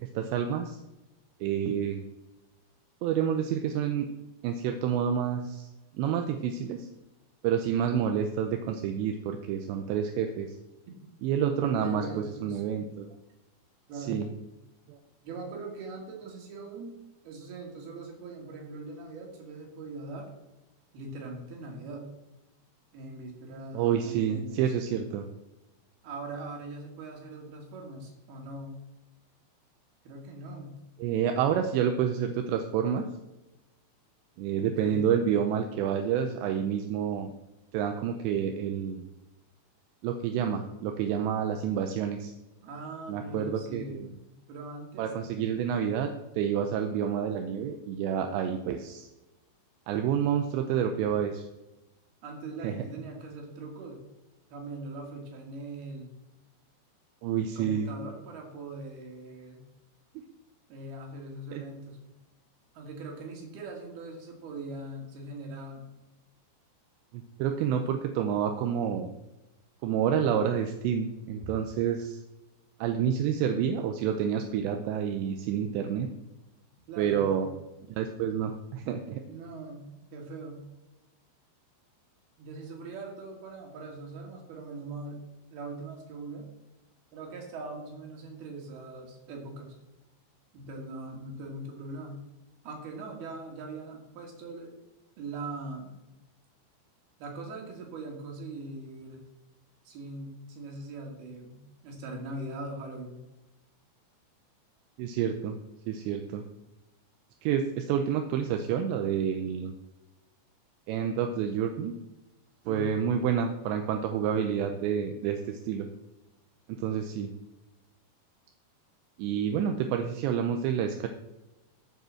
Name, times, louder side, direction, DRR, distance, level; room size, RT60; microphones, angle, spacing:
voice 1, 0.0-0.8 1.4-2.0 3.0-4.1 4.4-5.7 5.9-6.9 7.4-10.6 11.2-13.1 14.1-14.3 14.9-15.0 23.7-25.3 31.0-33.1 34.4-37.3 37.7-39.0 40.0-42.3 43.1-44.1 45.0-49.1 49.9-51.5 52.6-52.8 57.2-57.9 61.5-61.6 67.1-69.1 69.8-72.2 72.8-76.1 77.0-77.5 77.9-79.2 105.0-105.6 105.9-106.4 107.4-109.7 110.9-112.0 112.7-115.9 116.7-117.3 119.2-121.1, right 8 dB, 85° right, 5 dB, 3.0 m, -29 dB
voice 2, 11.8-12.6 13.9-14.2 15.2-17.0 17.2-20.3 20.9-22.1 22.9-24.6 26.0-28.8 30.0-30.8 34.5-35.2 42.6-45.1 52.2-54.0 54.5-56.1 57.6-59.6 60.7-62.0 62.7-65.9 76.9-77.5 79.3-80.6 82.4-85.2 85.5-86.5 87.1-89.7 90.5-92.2 92.6-94.7 95.2-95.9 97.2-99.2 99.9-103.2 112.6-112.9, right 2 dB, 65° right, 1 dB, 4.1 m, -41 dB
14.5 x 5.4 x 6.3 m, 0.99 s
omnidirectional pair, 5.0 m